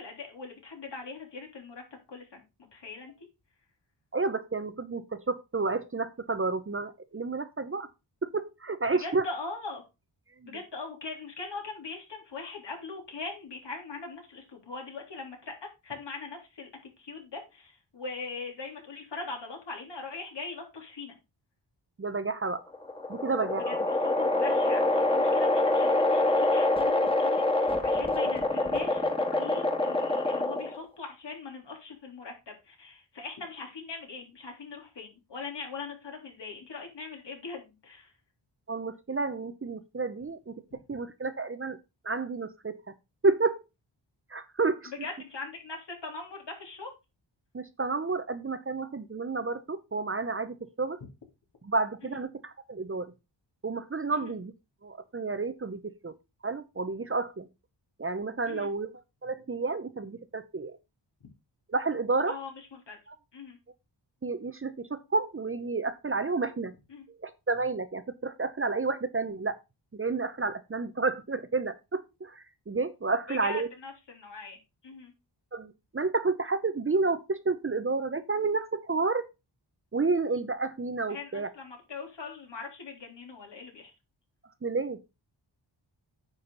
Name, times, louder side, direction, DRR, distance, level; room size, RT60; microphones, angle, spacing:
voice 1, 0.0-2.4 2.7-3.1 8.9-9.8 10.5-16.7 17.0-21.2 23.6-38.1 44.8-46.9 52.0-52.2 54.1-54.3 58.5-58.7 62.3-63.0 63.3-63.6 66.9-67.0 73.3-74.6 74.8-75.1 81.1-83.9, left 4 dB, 65° left, 1 dB, 3.7 m, -41 dB
voice 2, 4.1-7.9 8.2-9.2 10.4-10.6 22.0-22.6 23.1-23.8 38.7-40.5 40.9-41.8 42.0-42.8 43.2-43.6 44.3-44.9 47.5-51.0 51.6-53.1 53.6-54.5 54.8-56.1 56.4-57.5 58.0-58.9 59.2-60.8 61.7-62.4 63.1-63.2 64.2-66.7 67.2-69.6 69.9-73.7 75.5-79.2 79.9-81.5 84.6-85.0, right 3 dB, 30° right, 11 dB, 0.9 m, -30 dB
sound 1, 22.6-30.8, left 2 dB, 10° left, 2.0 m, -26 dB
9.6 x 6.5 x 4.1 m, 0.26 s
wide cardioid pair, 85°, 46 cm